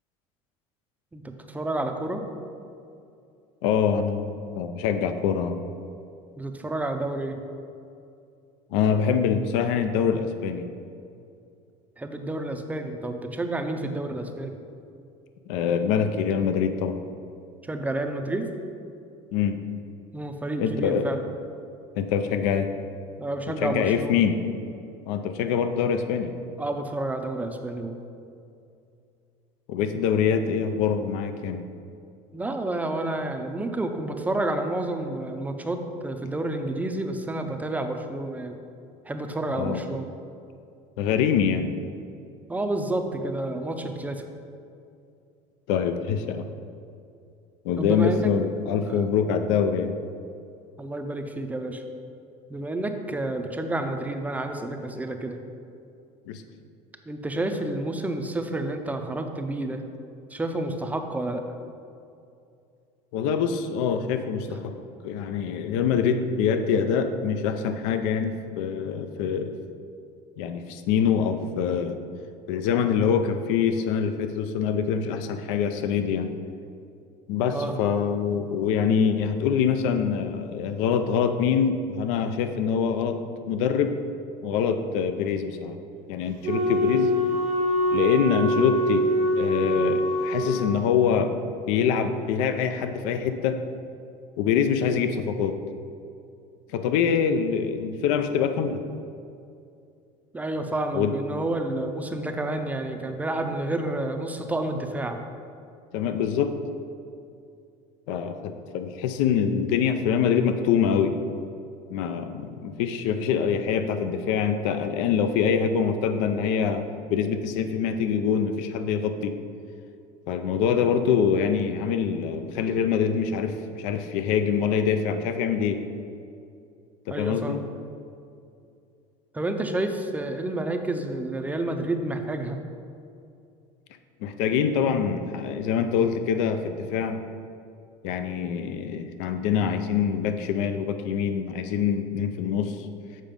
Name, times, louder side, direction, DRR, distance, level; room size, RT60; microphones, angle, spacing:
voice 1, 1.1-2.3 6.4-7.4 12.0-14.5 17.7-18.5 20.1-21.2 23.2-24.2 26.6-28.0 32.3-35.8 36.0-38.6 39.1-40.1 42.5-44.2 47.8-48.3 48.8-49.0 50.8-51.8 52.5-55.4 57.1-59.8 60.3-61.4 77.5-77.8 100.3-105.2 127.1-127.6 129.3-132.6, right 2 dB, 10° right, 5 dB, 0.5 m, -30 dB
voice 2, 3.6-4.3 4.5-5.6 8.7-10.6 15.5-17.0 19.3-19.6 20.6-21.1 22.0-22.7 23.6-24.4 25.1-26.3 29.7-31.6 39.6-39.8 41.0-41.7 45.7-46.4 47.6-49.9 56.3-56.4 63.1-64.7 65.0-69.6 70.4-72.0 72.5-76.3 77.3-83.2 83.5-84.0 84.4-85.7 86.1-87.1 87.9-89.1 89.4-91.3 91.7-93.6 94.4-95.6 96.7-98.8 100.9-101.1 105.9-106.6 108.1-111.1 111.9-116.9 117.1-119.4 120.3-125.8 127.1-127.6 134.2-137.2 138.0-142.8, left 7 dB, 80° left, 8 dB, 0.5 m, -24 dB
Wind instrument woodwind instrument, 86.4-90.7, equal, 55° right, 0.8 m, -24 dB
7.5 x 4.9 x 5.2 m, 2.5 s
cardioid pair, 135°, 16 cm